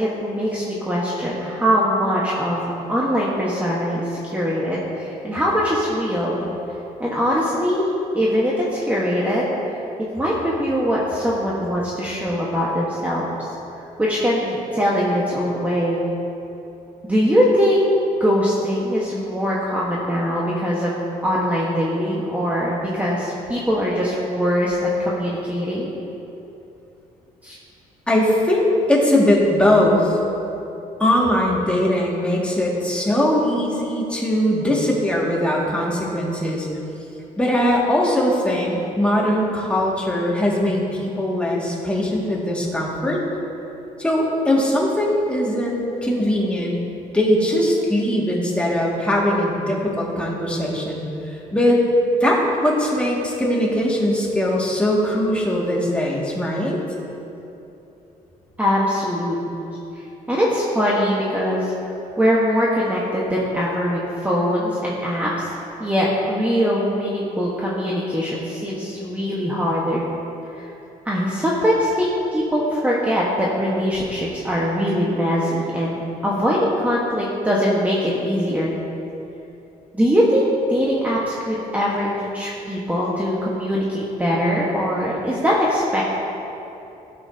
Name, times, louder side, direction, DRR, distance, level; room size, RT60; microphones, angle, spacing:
voice 1, 0.0-6.4 7.0-9.8 10.1-13.5 14.0-16.0 17.0-17.9 18.2-20.9 21.2-25.9 27.4-27.6 58.6-61.7 62.2-65.5 65.8-70.1 70.5-70.7 71.0-78.8 79.9-86.0, equal, 10° right, -6 dB, 1.3 m, -22 dB
voice 2, 28.1-30.2 31.0-36.7 37.4-43.2 44.0-46.8 47.1-51.8 52.2-56.8, left 1 dB, 5° left, -4 dB, 2.1 m, -20 dB
16.5 x 7.3 x 2.8 m, 2.9 s
cardioid pair, 110°, 15 cm